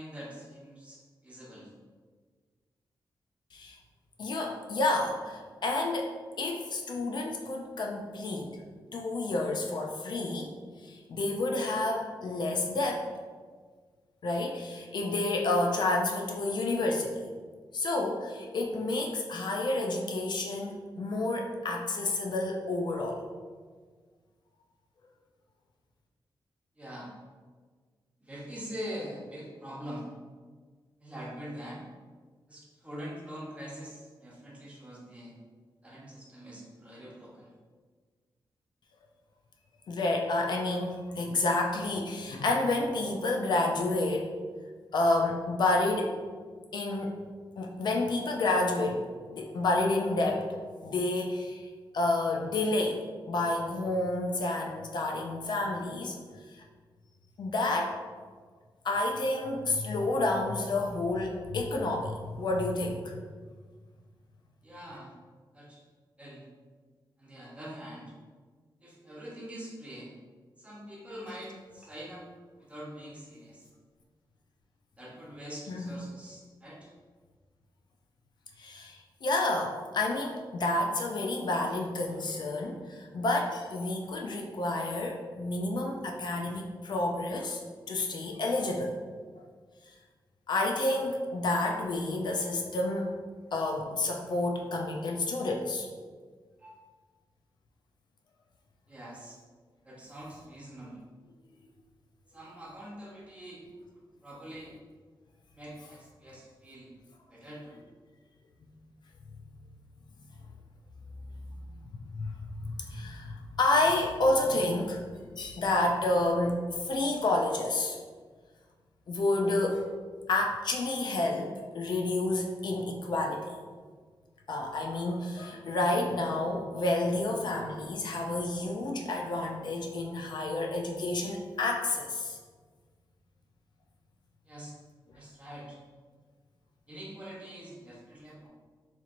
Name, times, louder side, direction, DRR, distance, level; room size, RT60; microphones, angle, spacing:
voice 1, 0.0-1.7 26.8-27.1 28.2-30.1 31.0-31.8 32.5-35.3 35.8-37.5 64.6-65.1 65.5-65.8 66.2-66.5 67.2-68.1 68.8-70.1 70.6-72.2 72.6-73.7 74.9-76.9 96.6-96.8 98.9-99.4 99.8-101.0 102.3-103.6 104.2-104.7 105.5-106.9 107.3-107.8 134.4-134.8 135.1-135.8 136.9-138.5, equal, 15° right, -5 dB, 0.9 m, -44 dB
voice 2, 4.2-8.6 8.9-10.5 10.8-13.1 14.2-17.3 17.7-23.2 39.9-44.3 44.9-46.1 46.7-47.2 47.6-49.0 49.3-50.5 50.8-51.7 51.9-56.2 57.4-58.0 58.8-63.2 75.7-75.9 78.6-87.6 87.9-88.9 90.5-93.1 93.5-95.9 111.7-111.8 112.1-115.0 115.4-118.0 119.1-119.8 120.3-123.6 124.5-132.4, left 2 dB, 60° left, 1 dB, 0.4 m, -30 dB
4.3 x 2.9 x 2.5 m, 1.5 s
wide cardioid pair, 135°, 9 cm